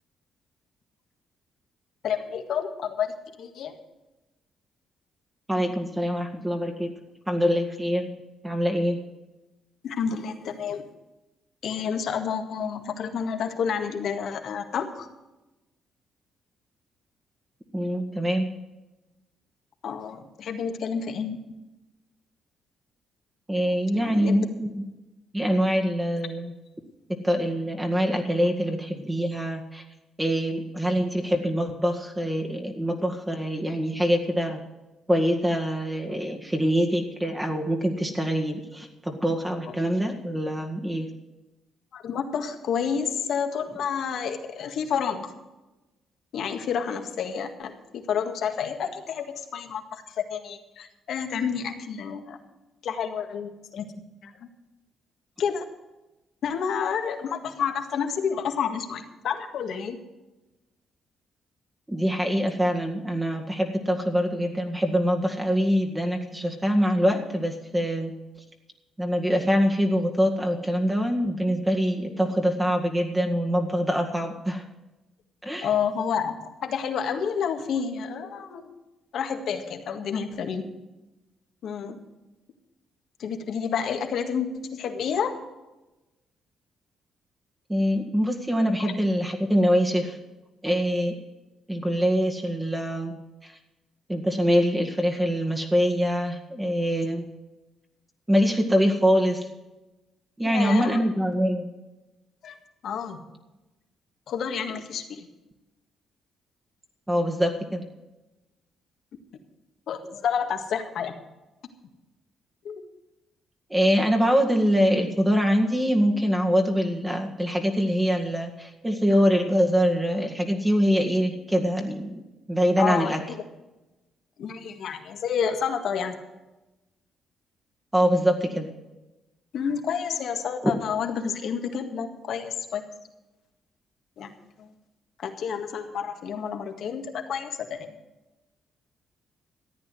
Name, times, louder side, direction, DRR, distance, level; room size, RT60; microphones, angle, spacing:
voice 1, 2.0-3.7 9.8-10.8 11.6-15.1 19.8-21.4 23.9-24.3 41.9-45.3 46.3-52.4 52.8-53.9 54.2-54.5 55.4-55.7 56.4-60.0 75.6-78.6 79.1-80.7 81.6-82.0 83.2-85.3 100.4-101.0 102.4-102.6 102.8-103.2 104.3-105.3 109.9-111.2 112.6-112.8 122.8-123.4 124.4-126.1 129.5-132.8 134.2-134.7 135.2-138.0, left 7 dB, 70° left, 5 dB, 1.8 m, -29 dB
voice 2, 5.5-6.9 7.3-8.1 8.4-9.0 17.7-18.5 23.5-24.8 25.3-26.5 27.2-29.8 30.2-34.6 35.1-41.1 61.9-68.1 69.0-74.6 75.4-75.7 87.7-90.2 90.6-91.1 91.7-93.2 93.4-93.5 94.1-97.3 98.3-99.5 100.4-101.7 107.1-107.8 113.7-122.2 122.5-123.2 127.9-128.7, equal, 10° right, 2 dB, 1.9 m, -24 dB
14.5 x 9.0 x 7.7 m, 1.1 s
cardioid pair, 90°, 0 cm